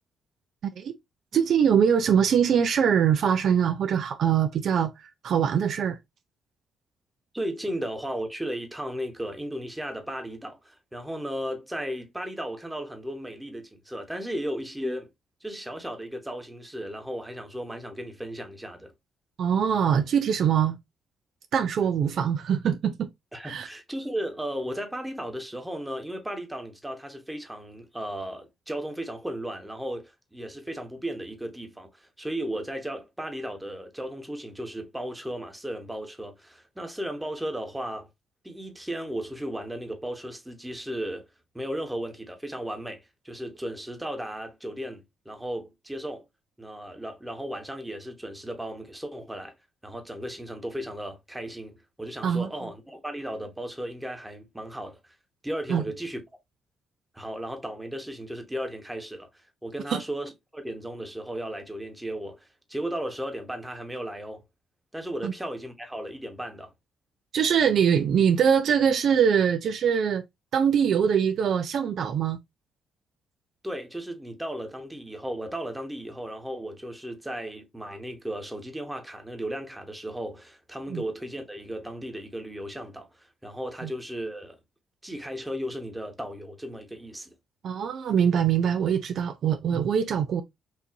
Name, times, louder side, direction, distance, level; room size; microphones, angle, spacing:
voice 1, 1.3-4.9 5.2-6.0 19.4-20.8 21.5-23.1 23.4-23.7 52.2-52.5 55.7-55.8 59.9-60.0 65.2-65.3 67.3-70.2 70.5-72.4 80.9-81.0 83.8-83.9 87.6-90.4, right 8 dB, 65° right, 0.5 m, -23 dB
voice 2, 7.3-15.1 15.4-18.9 23.3-38.1 38.4-41.3 41.5-46.2 46.6-49.5 49.8-55.0 55.4-56.2 57.1-64.4 64.9-66.7 73.6-84.6 85.0-87.3, equal, 10° right, 1.2 m, -35 dB
4.7 x 2.7 x 2.7 m
cardioid pair, 90°, 0 cm